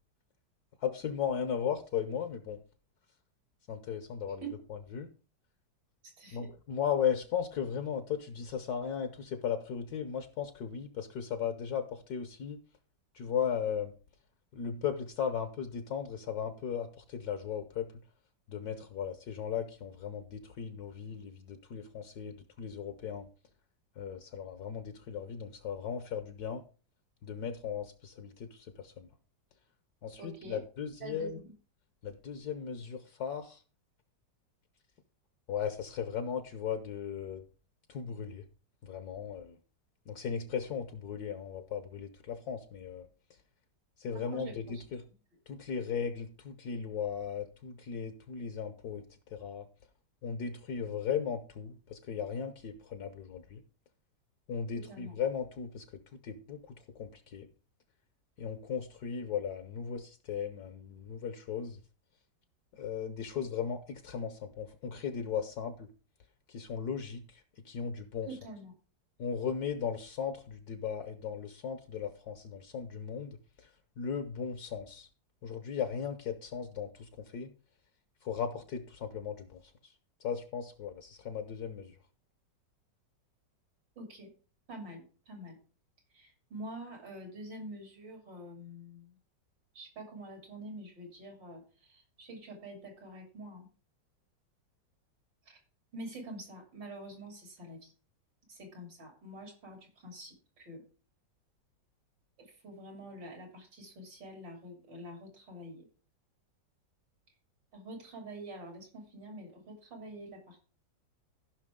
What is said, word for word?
Absolument rien à voir, toi et moi, mais bon, c'est intéressant d'avoir les deux points de vue. Donc, moi, ouais, je pense que vraiment, toi, tu dis ça sert à rien et tout, c'est pas la priorité. Moi, je pense que oui, parce que ça va déjà apporter aussi, tu vois, euh, le peuple, et cetera, va un peu se détendre et ça va un peu apporter de la joie au peuple de mettre, voilà, ces gens-là qui ont vraiment détruit nos vies, les vies de tous les Français, de tous les Européens. Euh, ça leur a vraiment détruit leur vie, donc ça va vraiment faire du bien de mettre en responsabilité toutes ces personnes-là. Ok. Ensuite, la La deuxième, deuxième. la deuxième mesure phare, ouais, ça serait vraiment, tu vois, de tout brûler. Vraiment. euh. Donc c'est une expression, tout brûler, hein, on va pas brûler toute la France, mais euh, c'est Ah, moi, vraiment de j'avais pensé détruire tout. toutes les règles, toutes les lois, toutes les, tous les impôts, et cetera. On détruit vraiment tout, parce qu'il n'y a rien qui est prenable aujourd'hui. On détruit Totalement. vraiment tout, parce que tout est beaucoup trop compliqué. Et on construit, voilà, un nouveau système, une nouvelle chose, euh, des choses vraiment extrêmement simples. On, on crée des lois simples qui sont logiques et qui ont du bon sens. Totalement. On remet dans le centre du débat et dans le centre de la France et dans le centre du monde le bon sens. Aujourd'hui, il n'y a rien qui a de sens dans tout ce qu'on fait. Il faut rapporter tout simplement du bon sens. Ça, je pense que voilà, ce serait ma deuxième mesure. Ok. Pas mal, pas mal. Moi, euh, deuxième mesure, euh, je sais pas comment la tourner, mais je veux dire, euh, je sais que tu vas pas être d'accord avec moi, hein. Mais c'est comme ça. Malheureusement, c'est ça la vie. C'est comme ça. Moi, je pars du principe que il faut vraiment la, la partie sociale la, re- la retravailler. Retravailler, alors laisse-moi finir, mais retravailler la partie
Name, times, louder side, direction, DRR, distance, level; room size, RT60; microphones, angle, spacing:
voice 1, 0.8-2.6 3.7-4.4 4.7-5.1 6.3-12.6 13.1-13.9 14.5-17.9 18.5-23.3 24.0-26.6 27.2-29.1 30.0-31.4 32.0-33.6 35.5-37.4 37.9-38.4 38.8-39.6 40.1-43.1 44.0-45.0 45.5-49.0 49.3-49.7 50.2-53.6 54.5-55.8 56.1-57.5 58.4-61.8 62.7-65.9 66.5-68.3 69.2-73.7 74.0-75.1 75.4-77.5 78.2-79.6 80.2-82.0, left 7 dB, 65° left, 9 dB, 1.3 m, -37 dB
voice 2, 6.2-6.5 30.2-30.6 31.0-31.5 44.1-44.8 54.7-55.2 68.3-68.7 84.0-84.3 84.7-85.6 86.1-89.2 89.7-93.7 95.5-95.6 95.9-97.9 98.5-100.8 102.6-105.9 107.7-110.6, right 1 dB, 85° right, 2 dB, 3.6 m, -46 dB
14.5 x 5.8 x 3.7 m, 0.36 s
omnidirectional pair, 1.9 m